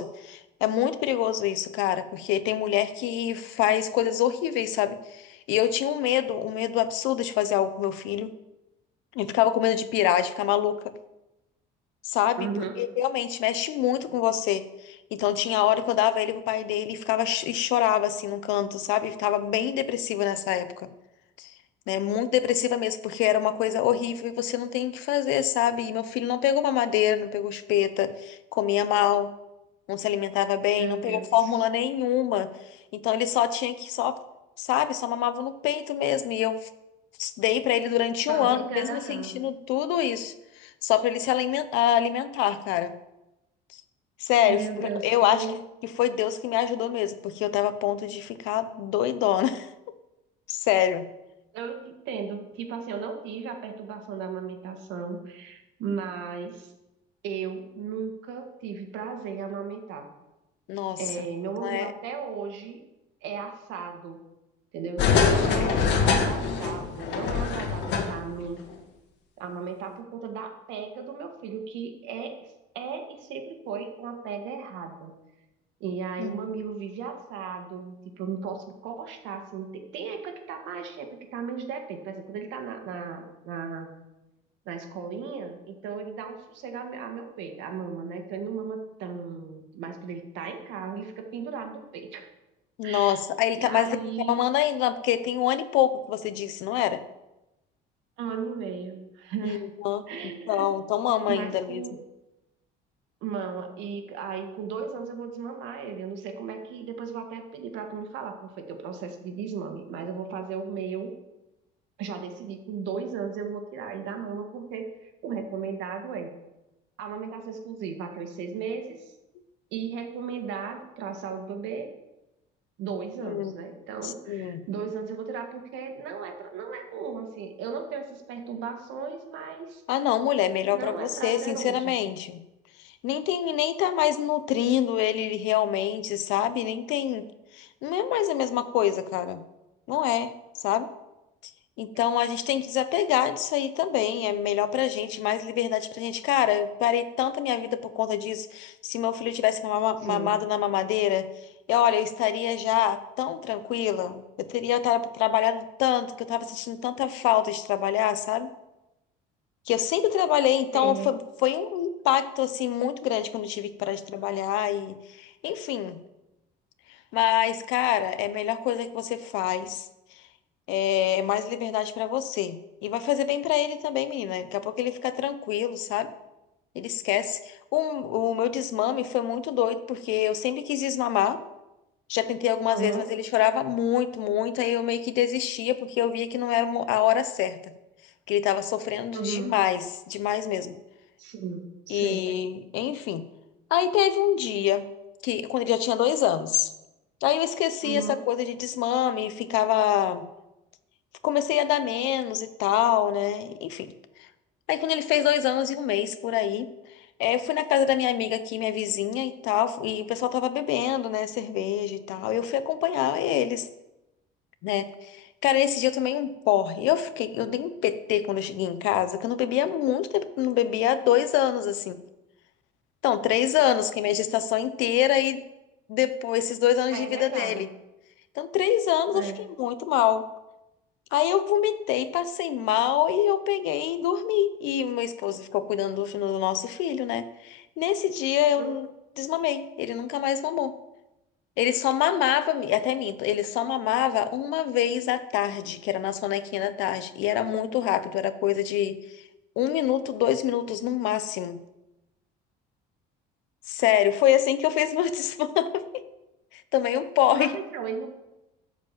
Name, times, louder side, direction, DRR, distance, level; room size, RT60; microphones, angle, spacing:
voice 1, 0.0-8.3 9.1-10.8 12.0-20.9 21.4-21.5 21.9-29.3 29.9-32.5 32.9-34.2 34.6-36.7 37.2-40.3 40.6-42.9 44.2-45.6 45.8-49.7 50.5-51.1 60.7-61.3 61.6-61.9 65.4-65.8 76.2-76.3 92.8-94.0 94.3-97.0 99.4-101.8 123.2-123.5 124.0-124.6 129.9-132.4 133.0-137.2 137.5-139.4 139.9-140.3 140.6-140.9 141.8-151.3 151.7-158.5 159.7-166.0 167.1-169.9 170.7-176.1 176.7-181.4 182.1-187.6 188.3-190.8 191.9-193.2 193.7-194.9 195.2-196.7 197.2-200.3 201.2-203.9 204.7-206.7 207.2-213.7 214.6-215.2 215.4-222.0 223.0-225.4 225.9-227.7 228.4-230.2 231.1-238.9 239.2-240.7 241.6-249.0 249.6-251.6 253.7-256.0 256.5-257.6, left 12 dB, 90° left, 13 dB, 0.8 m, -25 dB
voice 2, 12.4-12.8 30.8-31.5 38.3-39.4 44.4-45.6 51.5-56.7 57.2-60.1 61.0-62.8 63.2-64.2 64.7-68.6 69.4-72.4 72.7-75.1 75.8-83.9 84.7-92.3 92.8-93.2 93.6-94.4 98.2-99.7 100.1-100.7 101.3-102.0 103.2-111.1 112.0-116.3 117.0-119.1 119.7-121.9 122.8-129.8 130.7-131.9 150.0-150.3 160.7-161.1 182.7-183.0 189.1-189.6 191.2-192.3 197.8-198.2 223.6-223.7 226.9-227.6 229.1-229.4 238.6-238.7 257.3-258.1, right 6 dB, 80° right, 4 dB, 1.9 m, -35 dB
sound 1, 65.0-68.4 68.7-68.8, left 6 dB, 70° left, 1.9 m, -24 dB
12.5 x 5.1 x 7.5 m, 0.96 s
cardioid pair, 125°, 19 cm